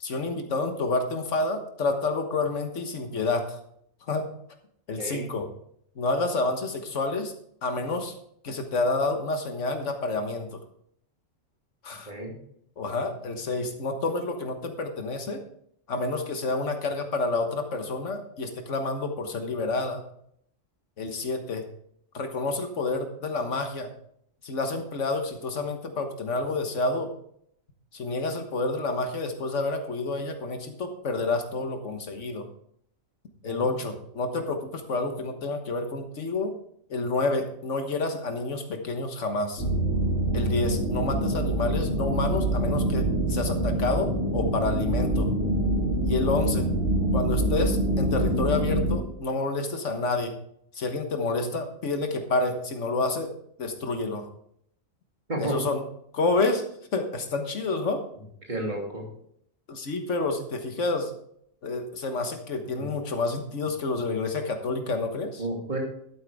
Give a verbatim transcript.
Si un invitado en tu hogar te enfada, trátalo cruelmente y sin piedad. El Ok. cinco. No hagas avances sexuales a menos que se te haya dado una señal de apareamiento. Ok. Ajá. El seis. No tomes lo que no te pertenece a menos que sea una carga para la otra persona y esté clamando por ser liberada. El siete. Reconoce el poder de la magia. Si la has empleado exitosamente para obtener algo deseado, si niegas el poder de la magia después de haber acudido a ella con éxito, perderás todo lo conseguido. El ocho. No te preocupes por algo que no tenga que ver contigo. El nueve. No hieras a niños pequeños jamás. El diez. No mates animales no humanos a menos que seas atacado o para alimento. Y el once. Cuando estés en territorio abierto, no molestes a nadie. Si alguien te molesta, pídele que pare. Si no lo hace, destrúyelo. Esos son, ¿cómo ves? Están chidos, ¿no? Qué loco. Sí, pero si te fijas, eh, se me hace que tienen mucho más sentidos que los de la Iglesia Católica, ¿no crees? ¿Cómo fue?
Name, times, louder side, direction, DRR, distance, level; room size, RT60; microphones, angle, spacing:
voice 1, 0.0-3.6 4.1-4.3 4.9-5.5 6.0-7.3 7.6-8.1 8.4-10.6 11.8-12.1 12.8-15.4 15.9-20.0 21.0-21.6 22.1-23.9 24.4-27.1 27.9-32.5 33.4-36.5 36.9-39.6 40.3-45.3 46.1-46.7 47.1-50.3 50.7-53.3 53.6-54.3 55.4-55.8 56.1-56.6 56.9-58.0 59.7-61.1 61.6-65.4, left 3 dB, 65° left, 6 dB, 1.6 m, -29 dB
sound 1, 39.6-49.0, right 1 dB, 55° right, 2.9 m, -25 dB
voice 2, 55.3-55.6 58.5-59.1 62.8-62.9 65.4-65.8, right 2 dB, 35° right, -1 dB, 3.0 m, -31 dB
11.5 x 9.2 x 3.5 m, 0.69 s
omnidirectional pair, 1.3 m